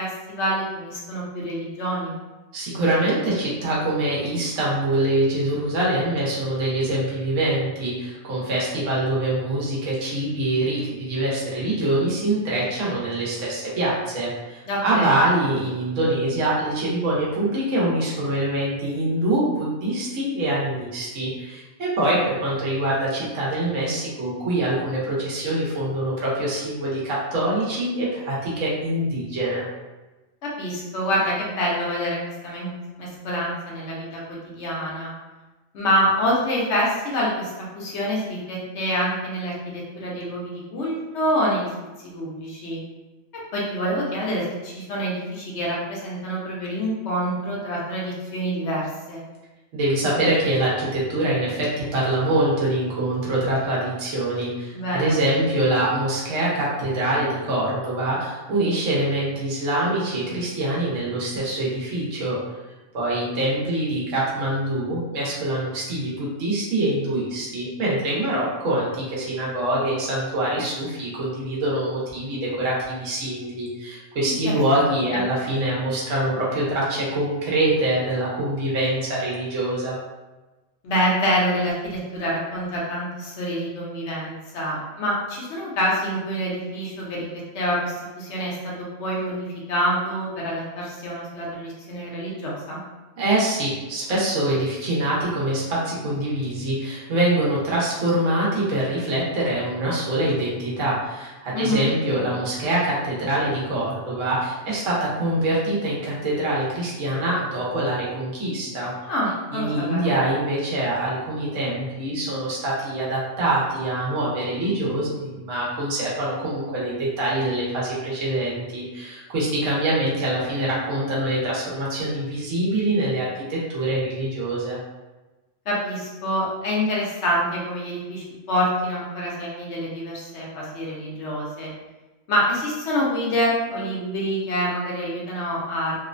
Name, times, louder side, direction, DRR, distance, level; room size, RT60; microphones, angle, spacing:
voice 1, 0.0-2.1 14.7-15.1 30.4-32.7 33.0-35.1 35.7-41.7 42.0-42.8 43.5-49.2 54.7-55.2 74.4-74.6 75.1-75.2 80.8-92.8 101.5-101.9 109.1-110.1 125.7-131.7 132.3-136.0, equal, 65° left, -4 dB, 1.0 m, -26 dB
voice 2, 2.5-29.6 49.7-62.4 62.9-80.0 93.2-108.9 109.5-124.8, right 1 dB, 90° right, -6 dB, 1.2 m, -24 dB
2.9 x 2.1 x 2.5 m, 1.1 s
omnidirectional pair, 1.3 m